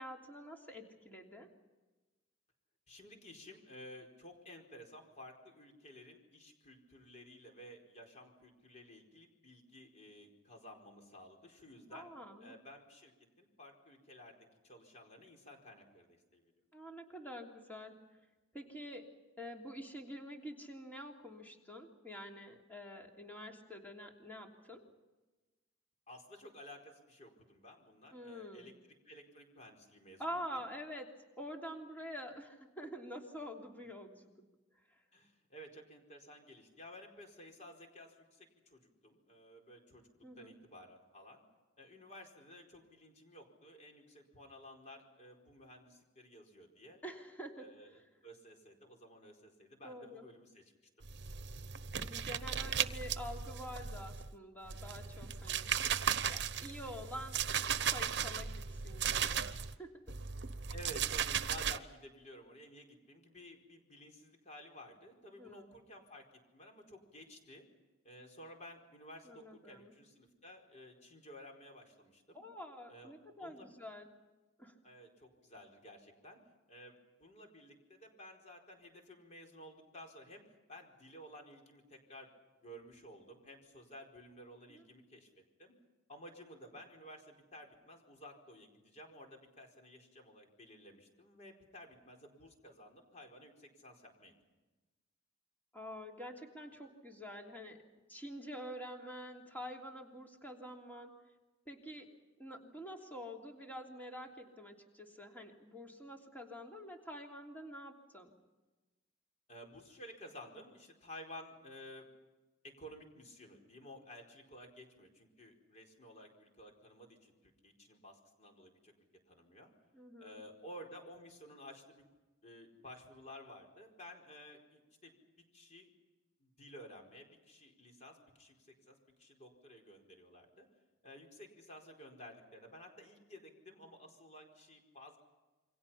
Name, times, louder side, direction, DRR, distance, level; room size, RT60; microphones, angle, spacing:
voice 1, 0.0-1.5 11.9-12.6 16.7-18.0 18.5-19.1 19.4-24.8 28.1-28.7 30.2-31.1 31.4-34.3 34.9-35.0 40.2-40.5 47.0-47.7 49.8-50.2 52.0-55.7 56.3-57.4 57.8-59.4 59.8-59.9 65.4-65.6 69.2-70.0 72.3-74.1 74.6-74.8 84.7-84.8 95.7-97.8 98.1-101.2 101.7-102.1 102.4-108.3 119.9-120.4, equal, 10° left, 1 dB, 3.1 m, -47 dB
voice 2, 2.9-12.1 12.4-13.1 13.4-14.4 14.6-16.5 26.1-28.7 29.0-30.6 35.1-40.1 40.4-41.4 41.8-47.0 47.6-50.6 51.0-51.1 60.7-66.3 66.5-67.7 68.0-72.4 72.9-73.1 73.4-73.7 74.8-76.4 76.7-82.3 82.6-85.3 85.6-85.7 86.1-94.3 109.5-112.1 112.6-118.9 119.3-119.7 120.2-122.0 122.4-125.1 125.5-125.9 126.4-130.7 131.0-135.2, equal, 35° left, 2 dB, 4.6 m, -54 dB
sound 1, 51.0-54.3 54.7-59.8 60.1-61.8, right 8 dB, 60° right, 1.0 m, -36 dB
28.5 x 24.0 x 5.8 m, 1.1 s
head